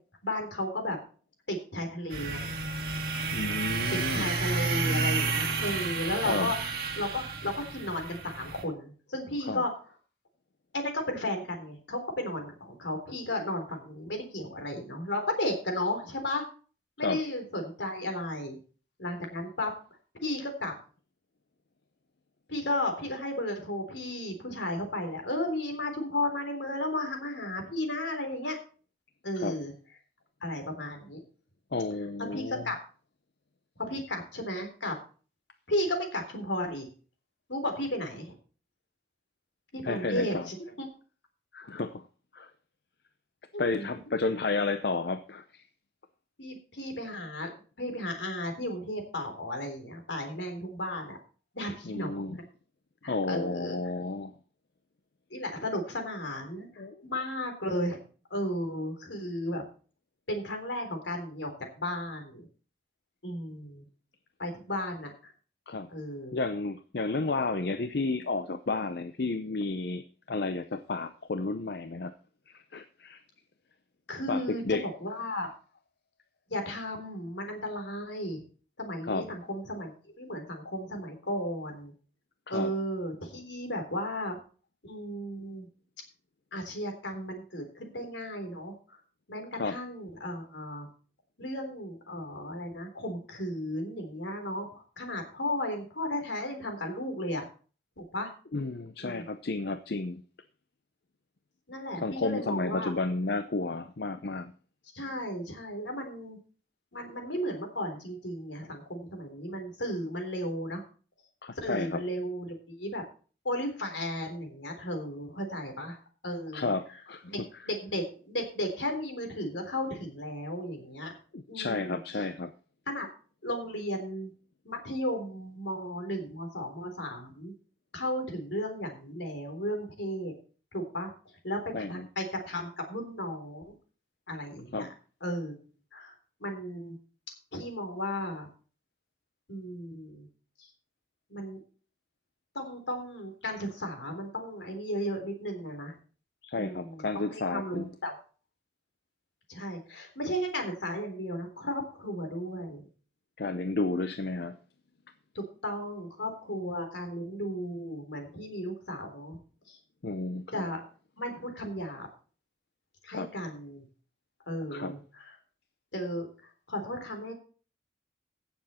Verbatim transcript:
บ้านเขาก็แบบติดชายทะเลติดชายทะเลอะไรอย่างเงี้ยเออแล้วเราก็เราก็เราก็กินนอนกันสามคนซึ่งพี่ก็ไอ้นั่นก็เป็นแฟนกันไงเขาก็ไปนอนของเขาพี่ก็นอนฝั่งนี้ไม่ได้เกี่ยวอะไรเนาะเราก็เด็กกันเนาะใช่ปะไม่ได้สนใจอะไรหลังจากนั้นปั๊บพี่ก็กลับพี่ก็พี่ก็ให้เบอร์โทรพี่ผู้ชายเข้าไปแหละเออมีมาชุมพรมาในเมืองแล้วมาหามาหาพี่นะอะไรอย่างเงี้ยเอออะไรประมาณนี้แล้วพี่ก็กลับพอพี่กลับใช่ไหมกลับพี่ก็ไม่กลับชุมพรอีกรู้บอกพี่ไปไหนพี่ไปกรุงเทพไปทำไปจนภัยอะไรต่อครับพี่พี่ไปหาพี่ไปหาอาที่กรุงเทพต่ออะไรอย่างเงี้ยตายแม่งทุกบ้านอ่ะญาติพี่น้องนะเออนี่แหละสนุกสนานมากเลยเออคือแบบเป็นครั้งแรกของการหนีออกจากบ้านอืมไปทุกบ้านน่ะครับเอออย่างอย่างเรื่องราวอย่างเงี้ยที่พี่ออกจากบ้านอะไรพี่มีอะไรอยากจะฝากคนรุ่นใหม่ไหมครับคือจะบอกว่าอย่าทำมันอันตรายสมัยนี้สังคมสมัยนี้ไม่เหมือนสังคมสมัยก่อนเออที่แบบว่าอืมอาชญากรรมมันเกิดขึ้นได้ง่ายเนาะแม้กระทั่งเอ่อเรื่องเอ่ออะไรนะข่มขืนอย่างเงี้ยเนาะขนาดพ่อยังพ่อแท้ๆยังทำกับลูกเลยอ่ะถูกปะอืมใช่ครับจริงครับจริงนั่นแหละสังคมสมัยปัจจุบันน่ากลัวมากมากใช่ใช่แล้วมันมันมันไม่เหมือนเมื่อก่อนจริงๆเนี่ยสังคมสมัยนี้มันสื่อมันเร็วเนาะสื่อมันเร็วเดี๋ยวนี้แบบโอลิแฟนอย่างเงี้ยเธอเข้าใจปะเออเด็กเด็กเด็กเด็กเด็กแค่มีมือถือก็เข้าถึงแล้วอย่างเงี้ยใช่ครับใช่ครับขนาดโรงเรียนมัธยมมหนึ่งมสองมสามเข้าถึงเรื่องอย่างนี้แล้วเรื่องเพศถูกปะแล้วไปไปกระทำกับรุ่นน้องอะไรอย่างเงี้ยเออมันพี่มองว่าอืมมันต้องต้องการศึกษามันต้องไอ้นี่เยอะๆนิดนึงอะนะใช่ครับการศึกษาความรู้แต่ใช่ไม่ใช่แค่การศึกษาอย่างเดียวนะครอบครัวด้วยการเลี้ยงดูด้วยใช่ไหมครับถูกต้องครอบครัวการเลี้ยงดูเหมือนที่มีลูกสาวเนาะจะไม่พูดคำหยาบให้กันเออเจอขอโทษค่ะแม่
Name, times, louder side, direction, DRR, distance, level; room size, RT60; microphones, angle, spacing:
voice 1, 0.2-1.0 1.5-2.5 3.9-6.6 7.0-9.7 10.7-16.4 17.0-18.6 19.0-19.7 20.2-20.7 22.5-28.6 29.2-29.7 30.4-31.2 32.3-32.8 33.9-35.0 35.7-36.9 37.5-38.3 39.7-40.9 43.5-43.9 46.4-47.5 47.8-51.2 51.5-52.4 53.0-53.8 55.3-56.7 57.1-58.0 58.3-59.6 60.3-61.5 61.8-62.5 63.2-63.8 64.4-65.3 65.9-66.4 74.1-74.6 75.0-75.5 76.5-78.4 78.8-81.9 82.5-84.4 84.8-85.7 86.5-88.7 89.3-90.9 91.4-97.5 98.0-98.3 99.0-99.3 101.7-102.9 104.9-106.4 106.9-110.8 111.6-113.0 113.5-116.0 116.2-116.7 117.3-121.1 121.5-122.0 122.9-123.1 123.4-124.3 124.7-127.5 127.9-130.3 130.7-131.1 131.4-133.7 134.3-134.9 135.2-135.5 135.9-136.1 136.4-137.0 137.5-138.5 139.5-140.3 140.6-140.7 141.3-141.6 142.6-145.9 146.6-148.1 149.5-152.9 155.4-159.4 159.7-159.8 160.5-160.8 161.2-162.1 163.0-163.8 164.5-165.3 165.9-166.3 166.7-167.3, left 1 dB, 85° left, 4 dB, 3.6 m, -34 dB
sound 1, 2.1-8.6, right 4 dB, 55° right, 2.4 m, -31 dB
voice 2, 3.3-4.3 6.2-6.5 9.5-9.6 17.0-17.2 29.4-29.6 31.7-32.7 39.8-40.5 41.5-42.1 42.3-42.5 43.6-45.6 51.8-52.4 53.1-54.3 56.8-57.0 65.7-65.9 66.3-70.0 70.3-72.1 72.5-73.2 74.3-74.9 79.0-79.3 82.5-82.7 89.5-89.8 98.5-100.2 102.0-104.5 111.4-112.0 116.5-117.6 121.3-122.5 131.7-132.1 134.7-134.9 146.4-147.9 153.4-154.6 160.0-160.7 163.1-163.3 164.7-164.9, left 3 dB, 60° left, 10 dB, 0.6 m, -32 dB
16.0 x 7.2 x 4.3 m, 0.38 s
head